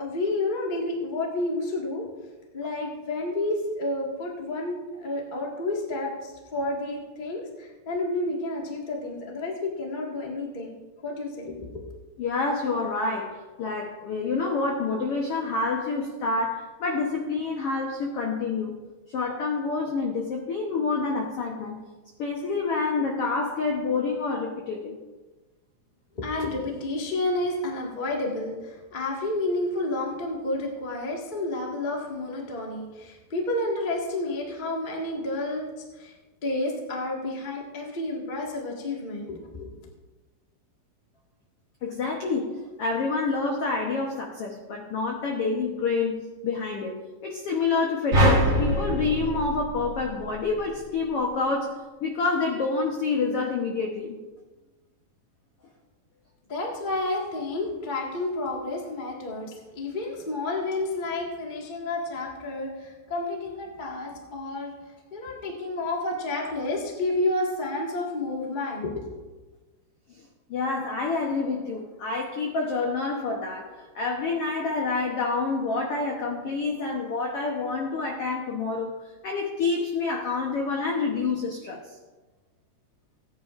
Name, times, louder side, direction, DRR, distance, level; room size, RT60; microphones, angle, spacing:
voice 1, 0.0-2.0 2.5-10.7 11.0-11.9 26.1-36.1 36.4-39.9 56.5-64.7 65.1-69.2, left 2 dB, 50° left, -2 dB, 0.5 m, -30 dB
voice 2, 12.2-18.8 19.1-21.8 22.2-25.0 41.8-47.0 47.2-54.2 70.5-82.0, left 4 dB, 75° left, 0 dB, 1.3 m, -28 dB
sound 1, 48.1-50.5, equal, 55° right, 0.7 m, -23 dB
16.5 x 10.5 x 2.5 m, 1.2 s
omnidirectional pair, 4.1 m